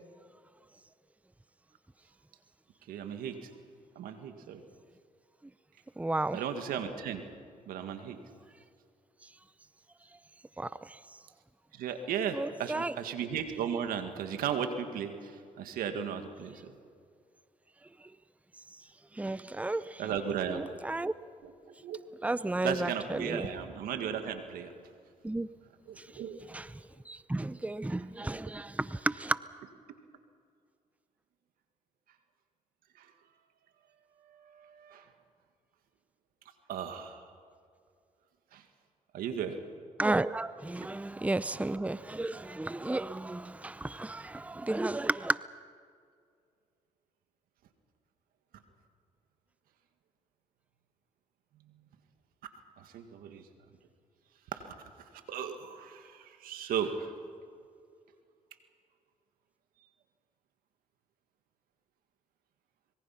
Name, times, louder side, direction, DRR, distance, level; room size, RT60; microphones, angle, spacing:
voice 1, 2.9-3.4 4.0-4.6 6.3-7.2 7.7-8.2 11.7-15.3 15.6-16.7 20.0-20.6 21.4-21.5 21.8-22.0 22.6-24.7 25.9-26.4 28.2-28.4 33.0-33.1 34.4-35.0 36.7-37.2 38.5-38.6 39.1-39.6 52.8-53.4 54.5-57.1, right 8 dB, 85° right, 7 dB, 1.9 m, -36 dB
voice 2, 6.0-6.4 10.6-10.7 12.3-12.9 19.2-20.0 20.5-21.1 22.2-23.5 25.2-25.5 26.5-26.7 27.1-29.4 40.0-45.4, right 2 dB, 10° right, 16 dB, 0.7 m, -33 dB
25.0 x 22.0 x 5.9 m, 2.3 s
supercardioid pair, 60°, 15 cm